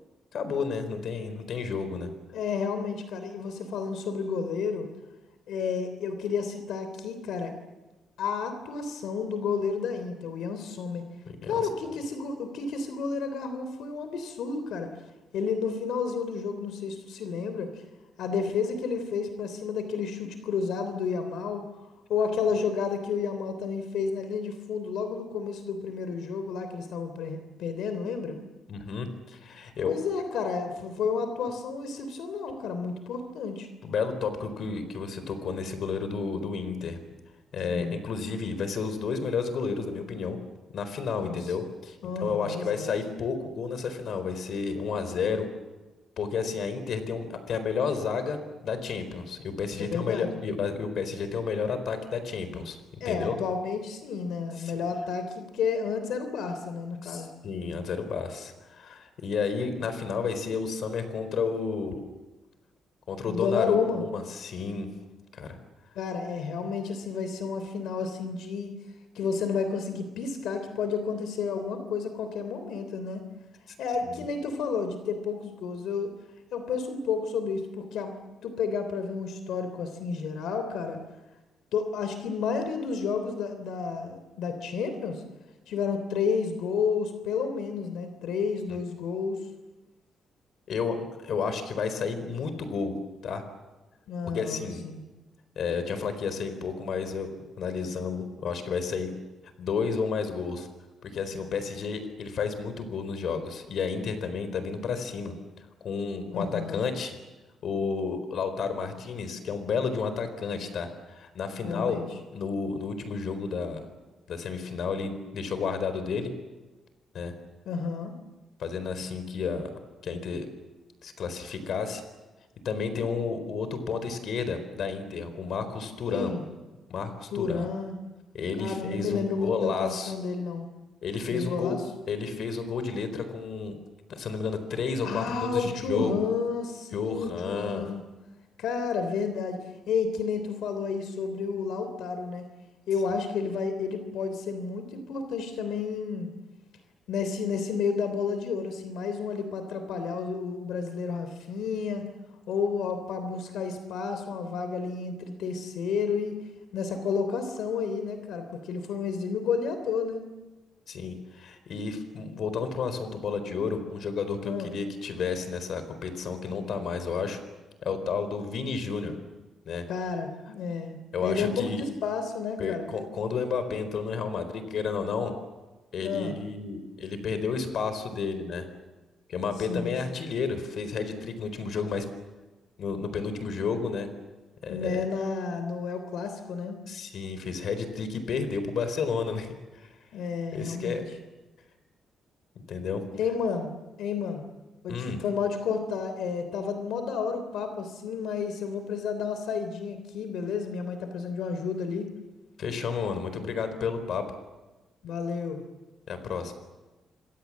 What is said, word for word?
acabou, né? Não tem, não tem jogo, né? É, realmente, cara, e você falando sobre goleiro, é, eu queria citar aqui, cara, a atuação do goleiro da Inter, o Yann Sommer. Cara, o que que esse, o que que esse goleiro agarrou foi um absurdo, cara. Ele, no finalzinho do jogo, não sei se tu se lembra, a defesa que ele fez pra cima daquele chute cruzado do Yamal, ou aquela jogada que o Yamal também fez na linha de fundo, logo no começo do primeiro jogo lá, que eles estavam perdendo, lembra? Uhum. Pois Eu, é, cara, foi uma atuação excepcional, cara, muito importante. o belo tópico que, que você tocou nesse goleiro do, do Inter. É, Sim. inclusive, vai ser os dois melhores goleiros, na minha opinião, na final, entendeu? Então eu Aham, acho que vai sair exato. pouco gol nessa final. Vai ser um a zero. Porque assim, a Inter tem, um- tem a melhor zaga da Champions. E o É P S G tem o melhor, verdade. e o e o P S G tem o melhor ataque da Champions, É, entendeu? atualmente sim, né? Melhor ataque, porque antes era o Barça, né, no caso. Sim, antes era o Barça. E aí, na final, vai ser o Summer contra o, contra o Donnarumma. Donnarumma. Sim, cara. Cara, é realmente assim vai ser uma final assim de que você não vai conseguir piscar, que pode acontecer alguma coisa a qualquer momento, né? É que nem tu falou de ter poucos gols. Eu, eu penso um pouco sobre isso, porque a, tu pegar pra ver um histórico assim em geral, cara, to- acho que a maioria dos jogos da, da, da Champions tiveram três gols, pelo menos, né? Três, dois gols. Eu, eu acho que vai sair muito gol, tá? Porque Ah, assim, sim. é, eu tinha falado que ia sair pouco, mas eu, analisando, eu acho que vai sair dois ou mais gols. Porque assim, o P S G ele faz muito gol nos jogos. E a Inter também tá vindo pra cima. Com um Aham, atacante, o Lautaro Martinez, que é um belo de um atacante, tá? Na final, realmente. no, no último jogo da, da semifinal, ele deixou guardado dele, né? Aham. Fazendo assim que a, que a Inter se classificasse. E também tem um, o outro ponta esquerda da Inter, o Marcos Thuram. Quem? Marcos Thuram. Turan. Ele Ah, não me fez um lembro muito da atuação golaço. dele, não. Ele fez Fez um gol, golaço? ele fez um gol de letra com, se eu não me engano, três ou quatro Ah, minutos o de jogo. Turan, sim, o Johan. Turan. Cara, verdade. Ei, que nem tu falou aí sobre o Lautaro, né? Eu acho que ele vai, ele pode ser muito importante também nesse, nesse meio da bola de ouro, assim, mais um ali para atrapalhar o, o brasileiro Rafinha, ou para buscar espaço, uma vaga ali entre terceiro e nessa colocação aí, né, cara? Porque ele foi um exímio goleador, né? Sim. E voltando para o assunto bola de ouro, um jogador que eu queria que Ah, tivesse nessa competição, que não tá mais, eu acho, é o tal do Vini Júnior, né? cara, é, Eu teria acho um pouco de que espaço, né, per- cara? co- quando o Mbappé entrou no Real Madrid, querendo ou não, Ah, ele, ele perdeu o espaço dele, né? Porque o Mbappé também sim, é sim. artilheiro, fez hat-trick no último jogo, mas no, no penúltimo jogo, né? É na, no El Clássico, né? Sim, fez hat-trick e perdeu pro Barcelona, né? É, Esse que realmente. é, entendeu? Ei, mano, ei, mano, vou te- foi mal Hum, de cortar. É, tava mó da hora o papo assim, mas eu vou precisar dar uma saidinha aqui, beleza? Minha mãe tá precisando de uma ajuda ali. fechamos, mano. Muito obrigado pelo papo. Valeu. Até a próxima.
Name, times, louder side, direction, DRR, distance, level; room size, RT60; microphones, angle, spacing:
voice 1, 0.3-2.1 11.3-11.6 28.7-29.9 33.8-37.0 37.5-40.4 40.7-45.5 46.2-52.8 53.0-53.3 54.6-54.7 57.0-62.0 63.1-64.9 65.3-65.6 74.1-74.2 88.7-88.8 90.7-92.9 93.2-93.4 94.3-94.8 95.6-97.3 97.6-99.1 99.6-100.7 101.0-105.3 105.8-107.2 107.6-112.0 112.3-113.8 114.3-116.3 117.1-117.3 118.6-119.7 120.0-120.5 121.0-122.0 122.6-126.3 126.9-127.7 128.3-130.1 131.0-131.8 132.1-133.8 134.1-136.2 136.9-137.9 160.9-167.4 167.8-169.2 169.7-169.9 171.1-171.8 172.6-175.3 175.9-178.7 179.3-182.1 182.8-184.1 184.6-185.0 186.9-189.5 189.7-189.9 190.5-191.0 192.7-193.0 194.9-195.2 202.6-204.2 206.1-206.5, left 5 dB, 55° left, 10 dB, 4.3 m, -31 dB
voice 2, 2.3-4.9 5.5-7.5 8.2-11.0 11.5-14.9 15.3-17.7 18.2-21.6 22.1-28.4 29.8-33.7 37.7-38.0 41.2-41.5 42.0-42.9 49.8-50.4 53.0-57.3 63.3-64.0 65.9-68.7 69.1-73.2 73.8-76.1 76.5-78.1 78.4-81.0 81.7-85.2 85.7-89.4 94.1-95.0 106.3-106.8 111.6-112.1 117.6-118.1 126.1-126.4 127.3-127.9 128.6-130.7 131.3-131.8 135.0-138.0 138.6-139.6 139.9-142.4 142.9-146.3 147.1-152.0 152.5-156.3 156.7-160.3 164.4-164.7 169.9-172.9 176.0-176.4 179.7-180.2 184.7-186.8 190.1-191.0 193.1-193.7 194.0-194.4 194.8-202.1 205.0-205.6, left 5 dB, 90° left, 8 dB, 3.3 m, -31 dB
28.0 x 25.5 x 7.5 m, 1.1 s
cardioid pair, 170°, 0 cm